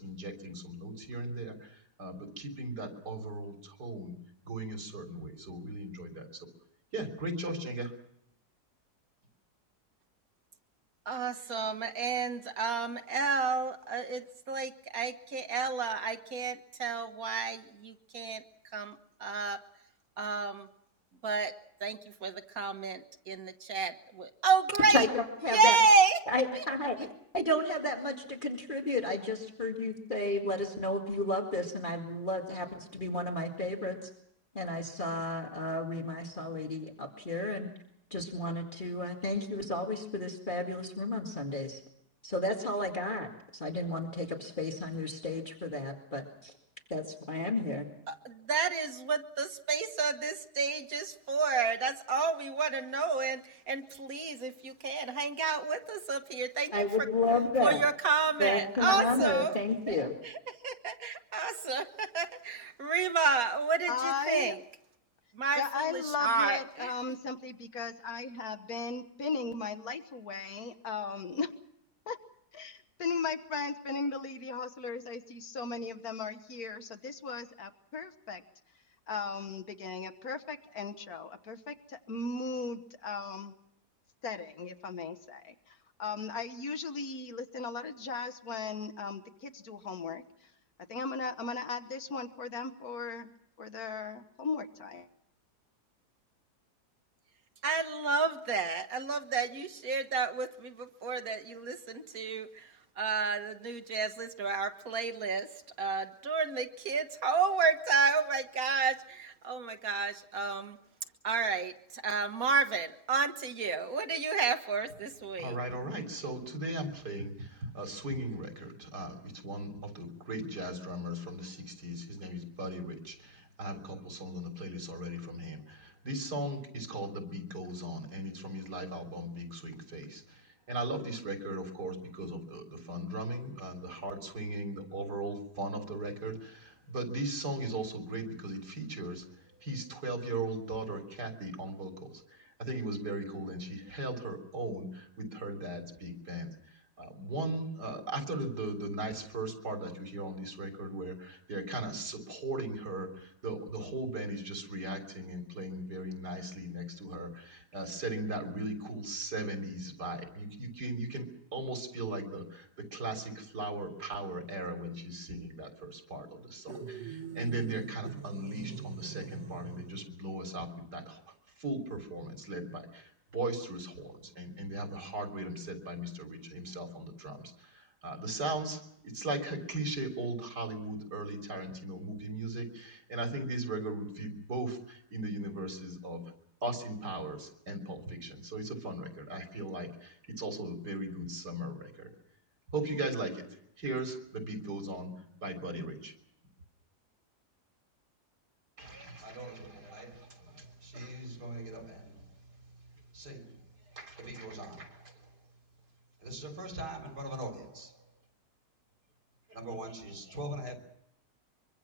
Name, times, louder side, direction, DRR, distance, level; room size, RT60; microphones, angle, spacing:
voice 1, 0.0-1.7 2.0-4.1 4.5-6.3 6.9-7.9 115.4-119.2 119.4-130.4 130.7-139.2 139.6-141.9 142.6-146.5 147.0-162.7 162.9-171.2 171.6-173.0 173.3-177.4 178.0-186.2 186.6-192.1 192.7-193.4 193.8-195.1 195.4-196.1 198.8-200.2 200.5-202.1 203.1-203.5 204.0-204.9 206.2-207.9 209.5-210.8, right 1 dB, 85° right, 4 dB, 4.2 m, -38 dB
voice 2, 11.1-18.4 18.7-19.6 20.2-20.7 21.2-21.5 21.8-25.1 25.5-26.2 26.5-26.7 27.0-27.1 48.1-56.7 57.6-59.6 59.9-60.0 60.2-64.6 65.3-67.2 97.6-105.5 105.8-110.8 111.2-115.6, right 4 dB, 60° right, 7 dB, 1.8 m, -30 dB
voice 3, 24.9-25.8 26.3-27.1 27.3-34.0 34.5-37.7 38.1-41.8 42.2-46.5 46.9-47.9 56.7-57.8 58.4-60.1, left 2 dB, 30° left, 2 dB, 2.3 m, -32 dB
voice 4, 63.9-64.5 65.6-71.5 72.1-72.2 72.5-78.4 79.1-83.5 84.2-90.2 90.9-93.3 93.6-95.1, left 4 dB, 65° left, 9 dB, 1.8 m, -37 dB
sound 1, 166.7-170.2, right 7 dB, 45° right, 1.5 m, -43 dB
24.5 x 24.0 x 6.1 m, 0.76 s
omnidirectional pair, 1.7 m